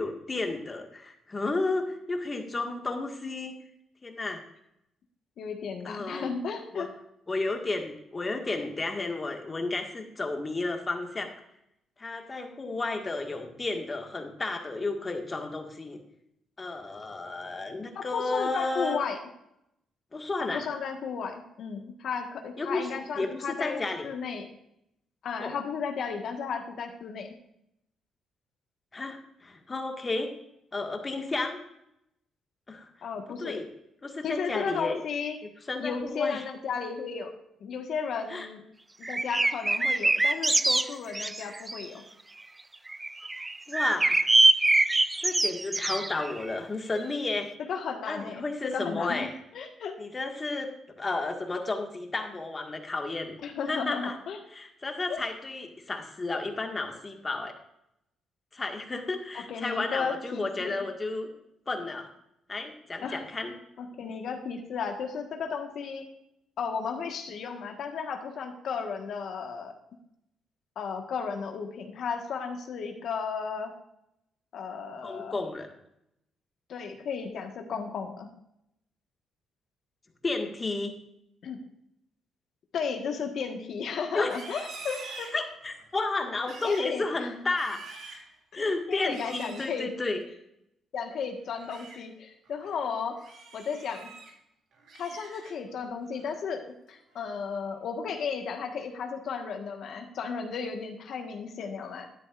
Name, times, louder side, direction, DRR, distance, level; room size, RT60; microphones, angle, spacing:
voice 1, 0.0-3.5 4.0-4.4 5.8-6.3 6.7-6.9 7.3-11.3 12.0-16.0 16.6-19.0 20.1-20.7 22.6-22.9 23.2-24.1 25.4-25.5 28.9-30.3 30.7-31.6 32.7-32.9 33.4-33.6 34.0-35.0 35.7-36.4 38.3-38.5 43.7-44.2 45.2-47.5 48.1-49.3 50.0-53.4 53.7-54.2 54.5-57.5 58.5-61.3 61.7-62.1 62.5-63.5 75.0-75.7 80.2-81.0 84.1-84.3 85.3-87.8 88.5-90.2, left 3 dB, 25° left, 4 dB, 1.7 m, -32 dB
voice 2, 5.4-6.9 17.9-19.2 20.4-24.5 25.2-27.3 33.0-33.6 34.2-35.4 35.8-37.3 37.6-38.6 39.0-42.0 47.7-48.4 48.7-49.3 49.5-49.9 53.4-54.4 55.1-55.2 59.5-60.7 63.0-63.2 63.8-66.1 66.6-69.7 70.7-73.7 74.5-75.4 76.7-78.3 81.4-81.6 82.7-85.3 86.6-87.3 88.5-89.9 90.9-93.2 93.5-94.1 95.0-96.6 96.9-102.1, left 6 dB, 65° left, 3 dB, 1.4 m, -34 dB
sound 1, 39.0-41.8 42.9-46.4, right 2 dB, 15° right, 0.4 m, -24 dB
Livestock farm animals working animals, 84.2-85.8 86.3-86.9 87.4-88.3 89.0-89.7 91.4-92.0 92.4-92.7 93.2-94.3 94.7-95.7 96.1-96.5 96.9-97.3, right 3 dB, 70° right, 2.5 m, -46 dB
12.5 x 9.9 x 2.5 m, 0.79 s
cardioid pair, 90°, 0 cm